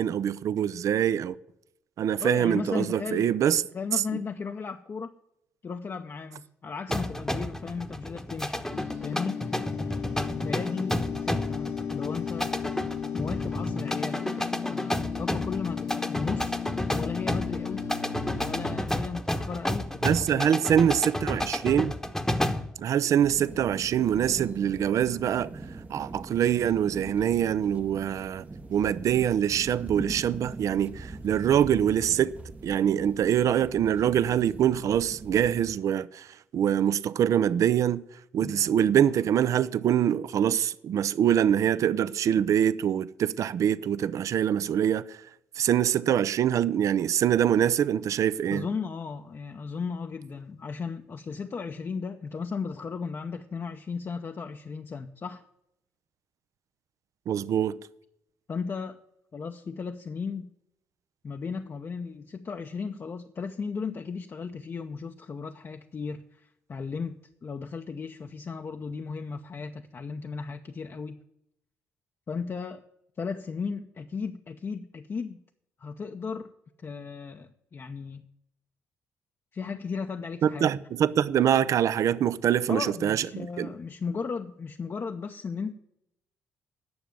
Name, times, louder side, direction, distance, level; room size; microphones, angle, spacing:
voice 1, 0.0-1.3 2.0-3.6 20.0-22.0 22.8-25.5 25.9-32.3 32.6-38.0 38.3-45.2 45.6-48.6 57.3-57.8 80.4-83.7, right 9 dB, 55° right, 0.5 m, -24 dB
voice 2, 2.2-3.4 3.7-5.1 5.6-8.7 9.0-9.4 10.4-12.5 13.1-14.3 14.7-16.6 16.9-17.9 18.4-20.5 38.4-38.6 48.5-55.4 58.5-59.0 59.3-60.5 61.2-71.2 72.3-72.8 73.2-75.4 75.8-76.5 76.8-78.2 79.5-80.7 82.7-85.7, left 5 dB, 40° left, 0.7 m, -35 dB
sound 1, 6.9-22.8, left 1 dB, 5° left, 1.0 m, -31 dB
sound 2, 8.7-18.8, left 7 dB, 65° left, 1.1 m, -35 dB
sound 3, 23.1-35.7, right 3 dB, 25° right, 0.8 m, -41 dB
9.6 x 6.8 x 9.0 m
hypercardioid pair, 45°, 6 cm